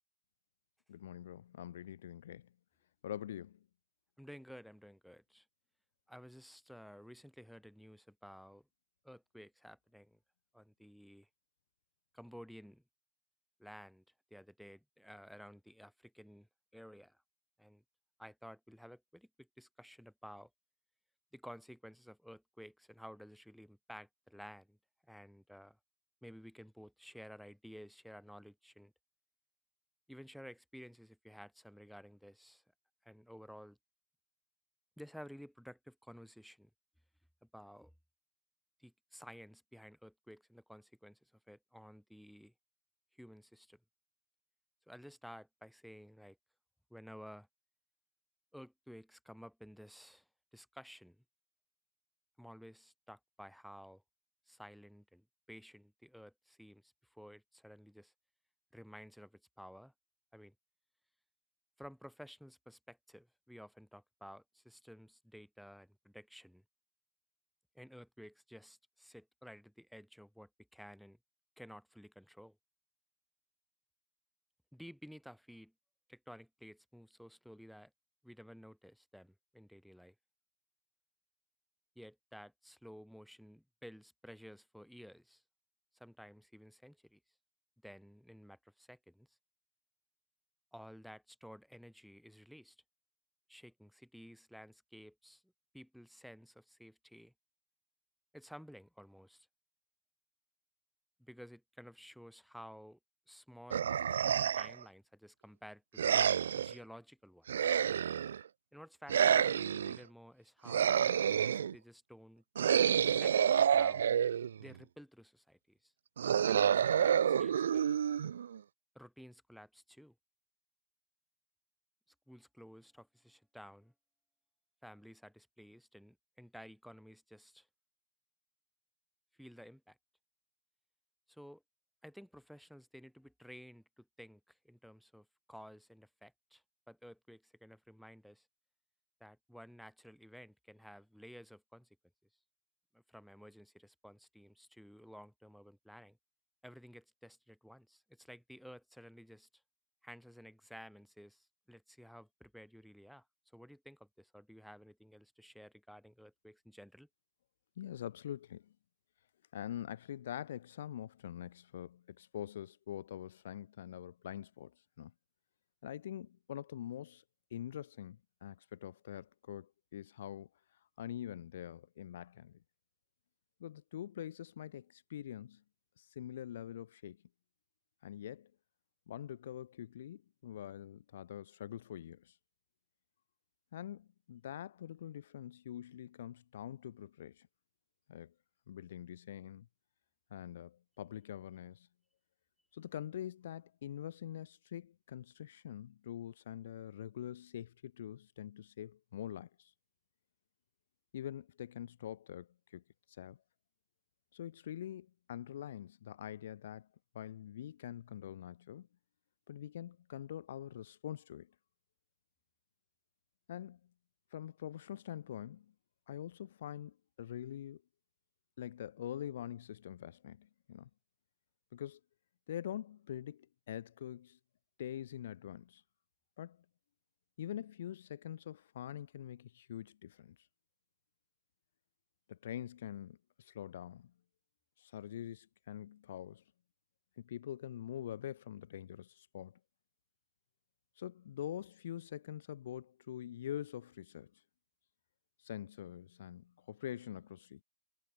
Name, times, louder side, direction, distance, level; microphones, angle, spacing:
voice 1, 0.9-2.5 3.0-3.6 157.8-158.7 159.5-165.1 165.8-167.2 167.5-170.5 171.0-172.6 173.6-175.6 176.0-177.2 178.0-178.5 179.1-182.4 183.7-187.5 188.1-188.3 188.7-189.7 190.3-191.9 192.7-199.7 201.1-203.4 204.3-206.9 207.1-208.9 209.5-211.5 213.5-213.8 214.3-215.7 216.1-217.8 218.6-220.9 221.7-222.0 222.5-224.4 224.8-225.8 226.4-226.6 227.4-230.4 232.3-234.1 234.8-236.4 237.2-239.6 241.0-244.4 245.4-247.6, left 11 dB, 65° left, 0.9 m, -45 dB
voice 2, 4.2-5.5 6.1-8.7 9.0-10.2 10.5-11.3 12.1-12.8 13.6-14.0 14.3-17.2 17.6-17.8 18.2-20.5 21.3-24.8 25.0-25.8 26.2-28.9 30.1-32.6 33.0-33.8 35.0-36.7 37.4-37.9 38.8-42.5 43.1-43.8 44.9-46.4 46.9-47.5 48.5-51.2 52.4-54.0 54.5-58.1 58.7-59.9 60.3-60.5 61.8-66.6 67.7-71.2 71.6-72.6 74.7-75.7 76.1-77.9 78.2-80.1 81.9-85.4 85.9-87.2 87.8-89.4 90.7-92.8 93.5-95.4 95.7-97.3 98.3-99.5 101.2-103.0 103.3-107.7 108.7-111.5 111.7-112.4 113.0-114.2 114.6-115.9 116.4-117.8 118.9-120.1 122.1-123.9 124.8-127.7 129.4-130.0 131.3-131.6 132.0-138.5 139.2-141.9 142.9-146.2 146.6-149.5 150.0-153.3 153.5-157.1, equal, ahead, 3.4 m, -54 dB
sound 1, 103.7-104.8 106.0-106.7 107.5-108.4 109.1-110.0 110.7-111.7 112.6-114.6 116.2-118.6, right 8 dB, 75° right, 0.6 m, -29 dB
hypercardioid pair, 145°, 0 cm